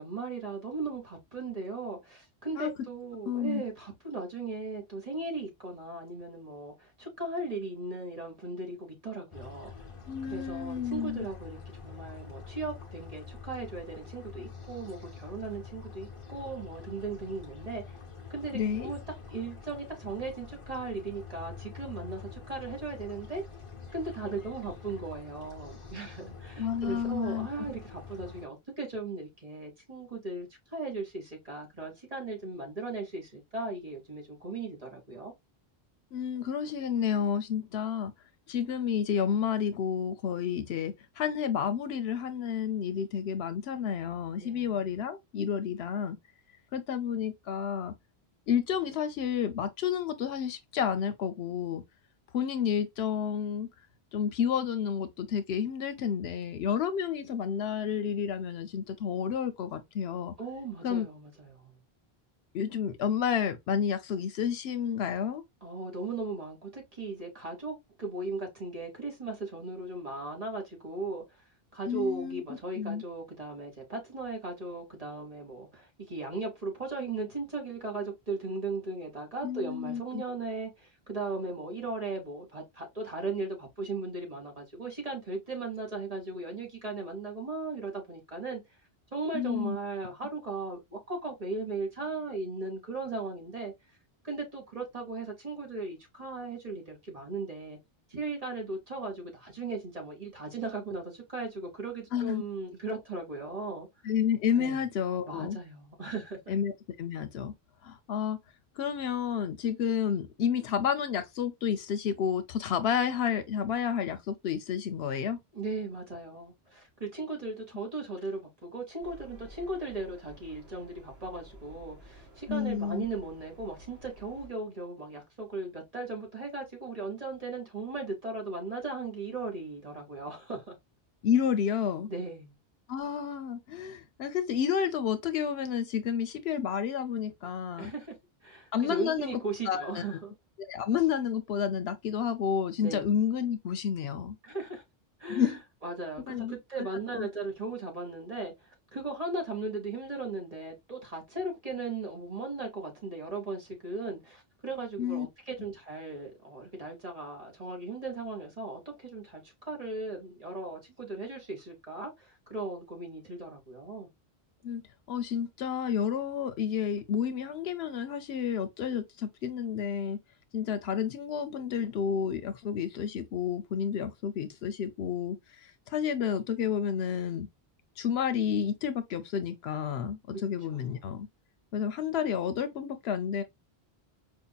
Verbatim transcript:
연말이라 너무너무 바쁜데요. 아 근데 그쵸. 또 예 바쁜 와중에 또 생일이 있거나 아니면은 뭐 축하할 일이 있는 이런 분들이 꼭 있더라고요. 그래서 음. 친구들하고 이렇게 정말 뭐 취업된 게 축하해 줘야 되는 친구도 있고 뭐 곧 결혼하는 친구도 있고 뭐 등등등이 있는데 근데 이렇게 네. 뭐 딱 일정이 딱 정해진 축하할 일이니까 지금 만나서 축하를 해 줘야 되는데 근데 다들 너무 바쁜 거예요. 그래서 아. '아 이렇게 바쁜 와중에 어떻게 좀 이렇게 친구들 축하해 줄 수 있을까? 그런 시간을 좀 만들어낼 수 있을까?' 이게 요즘에 좀 고민이 되더라고요. 음 그러시겠네요 진짜. 지금이 이제 연말이고 거의 이제 한 해 마무리를 하는 일이 되게 많잖아요 십이 네. 월이랑 일 월이랑. 그렇다 보니까 일정이 사실 맞추는 것도 사실 쉽지 않을 거고 본인 일정 좀 비워 두는 것도 되게 힘들 텐데 여러 명이서 만날 일이라면은 진짜 더 어려울 것 같아요. 어 그럼 맞아요, 맞아요. 요즘 연말 많이 약속 있으신가요? 어 너무너무 많고 특히 이제 가족 그 모임 같은 게 크리스마스 전후로 좀 많아 가지고 가족이 음. 뭐 저희 가족 그다음에 이제 파트너의 가족 그다음에 뭐 이게 양옆으로 퍼져 있는 친척 일가 가족들 등등등에다가 또 연말 음. 송년회 그다음에 뭐 일 월에 뭐 바 바 또 다른 일도 바쁘신 분들이 많아 가지고 "시간 될 때 만나자." 해 가지고 연휴 기간에 만나고 막 이러다 보니까는 정말, 음. 정말 하루가 왁왁왁 매일매일 차 있는 그런 상황인데 근데 또 그렇다고 해서 친구들이 축하해 줄 일이 이렇게 많은데 시일간을 놓쳐 가지고 나중에 진짜 뭐 일 다 지나가고 나서 축하해 주고 그러기도 아. 좀 그렇더라고요. 네 네. 애매하죠. 맞아요. 애매하죠, 애매하죠. 아 그러면 지금 이미 잡아 놓은 약속도 있으시고 더 잡아야 할 잡아야 할 약속도 있으신 거예요? 네 맞아요. 그 친구들도 저도 저대로 바쁘고 친구들은 또 친구들대로 자기 일정들이 바빠 가지고 시간을 음. 많이는 못 내고 막 진짜 겨우겨우 겨우 막 약속을 몇 달 전부터 해 가지고 "우리 언제 언제는 정말 늦더라도 만나자." 한 게 일 월이더라고요. 일 월이요? 네. 아. 아 그쵸. 일 월도 뭐 어떻게 보면은 지금이 십이 월 말이다 보니까 안 그죠. 만나는 은근히 고시죠. 것보다는 네 안 만나는 것보다는 낫기도 하고 진짜 네. 은근히 고시네요. 맞아요. 그래서 시간이 그때 만날 흐르죠. 날짜를 겨우 잡았는데 그거 하나 잡는데도 힘들었는데 또 다채롭게는 못 만날 것 같은데 여러 번씩은. 그래 가지고 그걸 음. 어떻게 좀 잘 어 이렇게 날짜가 정하기 힘든 상황에서 어떻게 좀 잘 축하를 여러 친구들 해 줄 수 있을까 그런 고민이 들더라고요. 음. 어 진짜 여러 이게 모임이 한 개면은 사실 어쩌지저쩌지 잡겠는데 진짜 다른 친구분들도 약속이 있으시고 본인도 약속이 있으시고 사실은 어떻게 보면은 주말이 이틀 밖에 없으니까 어떻게 그쵸. 보면요. 그래서 한 달에 여덟 번밖에 안 돼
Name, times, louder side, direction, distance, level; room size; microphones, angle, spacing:
voice 1, 0.0-9.7 10.3-18.0 18.3-19.0 19.3-23.4 23.9-35.3 44.4-44.9 60.4-61.7 65.6-71.2 71.7-88.6 89.1-93.7 94.2-97.8 98.1-103.9 104.6-104.8 105.3-106.5 115.5-130.7 132.1-132.5 137.8-138.1 138.4-140.3 142.8-143.0 144.4-144.8 145.2-145.5 145.8-164.1 180.7-180.9, right 3 dB, 35° right, 1.6 m, -37 dB
voice 2, 3.3-3.6 10.1-11.3 18.5-18.9 26.6-27.5 36.1-38.1 38.5-46.2 46.7-47.9 48.5-51.8 52.3-53.7 54.1-60.3 60.8-61.1 62.5-65.4 71.9-72.4 72.7-73.0 79.4-80.2 89.3-89.8 102.1-102.4 104.0-105.6 106.5-107.5 107.8-108.4 108.8-115.4 122.5-123.0 131.2-132.1 132.9-137.9 138.7-139.4 139.7-140.0 140.6-144.4 145.3-145.6 146.3-146.9 147.1-147.3 155.0-155.3 164.6-164.8 165.1-170.2 170.5-177.5 178.0-181.3 181.7-183.4, left 8 dB, 85° left, 0.8 m, -30 dB
sound 1, 9.3-28.5, left 5 dB, 30° left, 0.9 m, -46 dB
sound 2, 119.0-124.5, equal, 75° right, 2.2 m, -52 dB
4.8 x 2.7 x 2.3 m
omnidirectional pair, 1.0 m